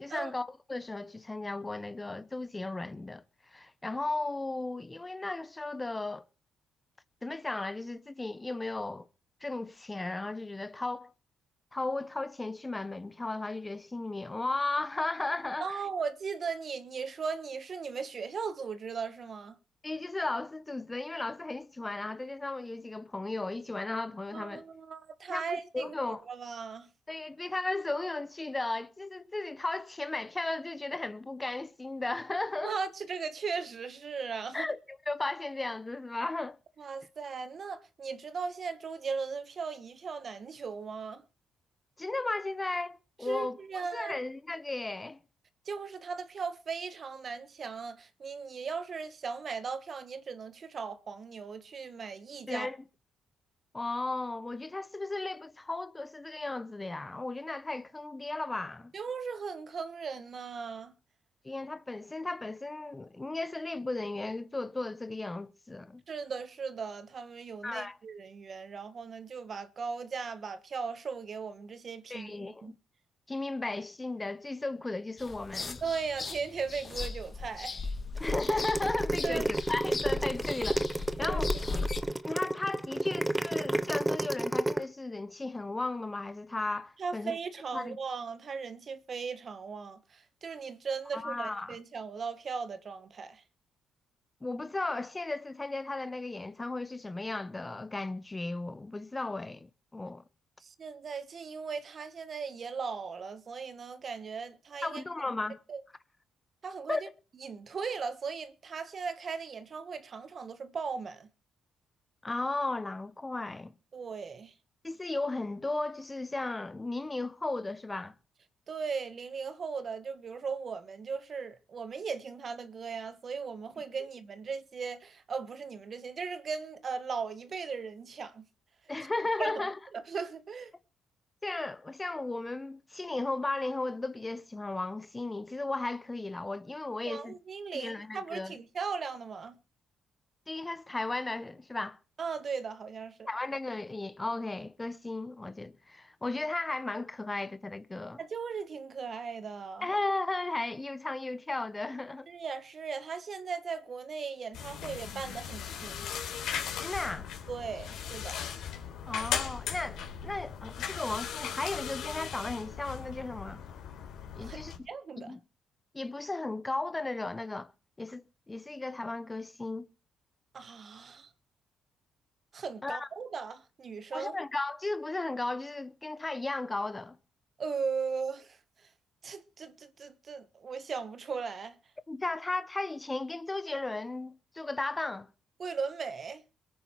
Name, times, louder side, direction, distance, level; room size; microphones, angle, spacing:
voice 1, 0.0-6.2 7.2-9.1 9.4-11.1 11.7-15.8 19.8-24.6 25.3-26.2 27.1-32.8 34.5-36.6 42.0-43.6 43.9-45.2 52.5-52.8 53.7-58.9 61.4-66.0 67.6-68.0 72.1-72.7 73.3-75.8 78.2-80.8 81.2-81.9 82.2-87.3 87.7-88.0 91.1-91.8 94.4-100.2 104.8-105.6 106.9-107.0 112.2-113.7 114.8-118.1 128.9-129.8 131.4-137.4 137.7-138.6 140.5-142.0 143.3-148.2 149.8-152.3 156.8-157.3 159.1-163.6 164.3-164.7 165.2-165.4 165.9-167.7 168.0-169.9 172.8-173.1 174.1-177.2 182.1-185.3, left 2 dB, 20° left, 0.9 m, -35 dB
voice 2, 15.6-19.6 24.3-26.9 32.6-34.7 36.8-41.2 43.3-44.2 45.7-52.7 58.9-60.9 66.1-72.3 72.6-72.7 75.8-77.8 79.2-79.5 81.2-81.4 81.7-81.8 87.0-93.4 100.6-105.0 105.7-105.8 106.6-107.1 107.4-111.3 113.9-114.5 118.7-128.4 129.4-129.7 129.9-130.7 137.1-139.6 142.2-143.3 148.2-149.9 152.3-156.1 157.5-158.5 164.4-164.6 164.9-165.4 170.5-171.3 172.5-174.4 177.6-178.6 179.2-181.8 185.6-186.4, right 5 dB, 45° right, 1.4 m, -38 dB
Sparrow Bowl, 75.2-82.0, left 3 dB, 35° left, 2.1 m, -37 dB
sound 1, 78.2-84.8, right 1 dB, 10° right, 0.8 m, -31 dB
sound 2, 154.5-164.8, left 8 dB, 80° left, 3.4 m, -38 dB
22.0 x 9.3 x 4.6 m
cardioid pair, 90°, 0 cm